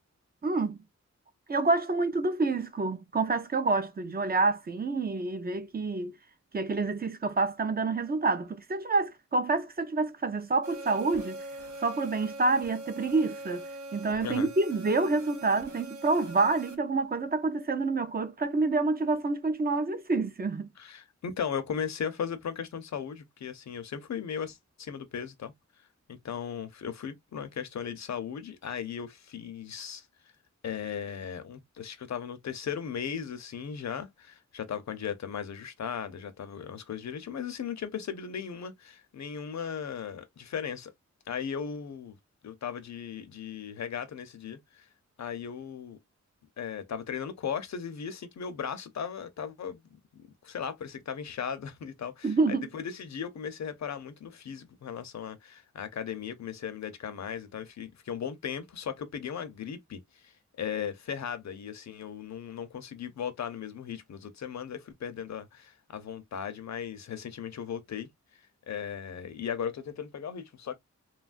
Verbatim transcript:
Hum, eu gosto muito do físico. Confesso que eu gosto de olhar assim e, e ver que, que aquele exercício que eu faço está me dando resultado. Porque se eu tivesse, que- confesso que se eu tivesse que fazer só por saúde, só por bem-estar, ia ter preguiça. Então eu tenho Aham. que ver o resultado, tenho que provar ali que alguma coisa está acontecendo no meu corpo para que me dê a motivação de continuar o exercício. Então, eu comecei a fazer por uma questão de saúde, porque assim, eu sempre fui meio acima do peso e tal. Então, eu fui por uma questão ali de saúde, aí eu fiz. É, um- acho que eu tava no terceiro mês, assim, já. Já tava com a dieta mais ajustada, já tava umas coisas direitinho, mas assim, não tinha percebido nenhuma, nenhuma diferença. Aí eu, eu tava de, de regata nesse dia. Aí eu é, tava treinando costas e vi assim que meu braço tava, tava, sei lá, parecia que tava inchado e tal. Aí depois desse dia eu comecei a reparar muito no físico com relação à, à academia, comecei a me dedicar mais e tal. E fiquei, fiquei um bom tempo, só que eu peguei uma gripe é, ferrada e assim eu não, não consegui voltar no mesmo ritmo nas outras semanas, aí fui perdendo a, a vontade, mas recentemente eu voltei. É, e agora eu tô tentando pegar o ritmo. Só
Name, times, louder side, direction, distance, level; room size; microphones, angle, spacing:
voice 1, 0.4-0.8 1.5-6.1 6.5-11.5 11.8-13.6 13.9-20.7 52.2-52.7, right 3 dB, 35° right, 0.5 m, -28 dB
sound 1, 10.6-16.8, right 1 dB, 75° right, 0.8 m, -42 dB
voice 2, 20.8-25.5 26.1-30.1 30.6-40.9 41.3-42.2 42.4-44.9 45.2-46.0 46.6-49.8 50.4-70.7, left 7 dB, 70° left, 0.6 m, -37 dB
3.0 x 2.3 x 2.4 m
wide cardioid pair, 125°, 29 cm